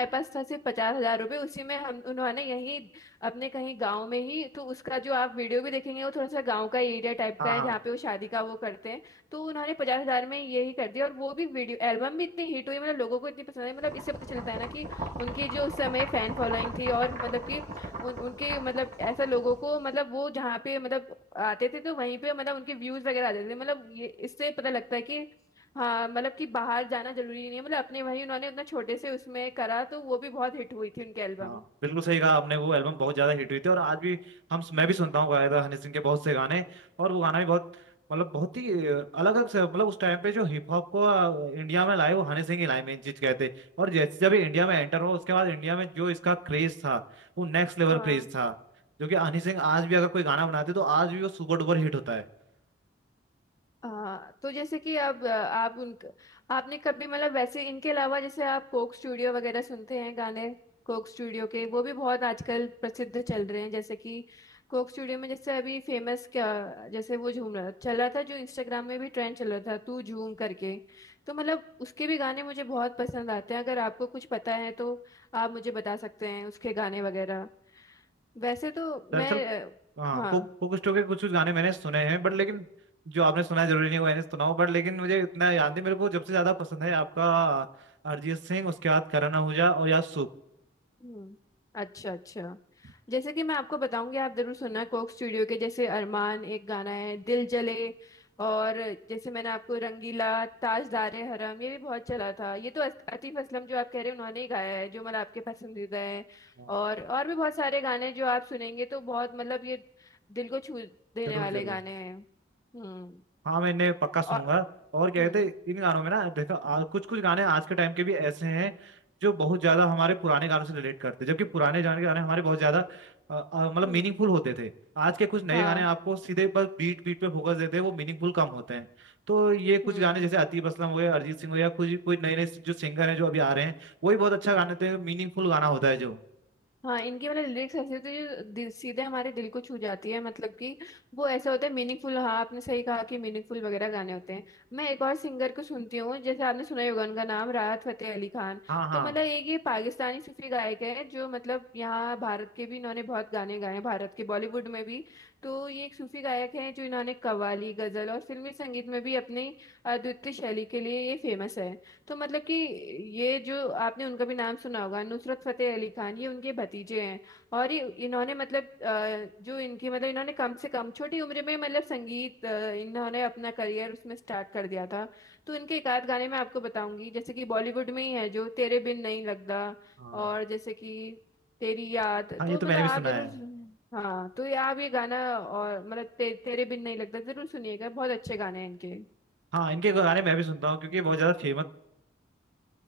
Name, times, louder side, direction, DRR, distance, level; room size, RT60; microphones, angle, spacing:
voice 1, 0.0-21.0 21.3-25.3 25.7-31.6 34.8-34.9 47.9-48.3 53.8-60.6 60.9-77.5 77.8-77.9 78.4-79.7 80.1-80.5 91.0-91.4 91.7-92.6 93.1-109.8 110.3-110.9 111.2-112.2 112.7-113.2 114.3-114.4 115.2-115.5 123.8-124.1 125.5-125.9 129.8-130.2 136.8-179.7 180.1-181.2 181.6-189.1, left 2 dB, 20° left, 11 dB, 0.4 m, -32 dB
voice 2, 7.4-7.7 31.4-34.2 34.5-36.6 37.0-37.6 38.1-43.5 43.8-47.0 47.4-48.5 49.0-52.2 79.1-79.4 80.0-82.6 83.1-87.7 88.0-90.3 106.6-106.7 111.3-111.8 113.4-114.6 114.9-118.7 119.2-124.7 125.0-128.9 129.3-136.2 148.7-149.1 180.0-180.2 182.4-183.3 189.5-191.6, right 4 dB, 80° right, 12 dB, 0.7 m, -26 dB
sound 1, 13.8-19.9, right 2 dB, 40° right, 1.4 m, -37 dB
29.5 x 17.5 x 2.3 m, 0.88 s
head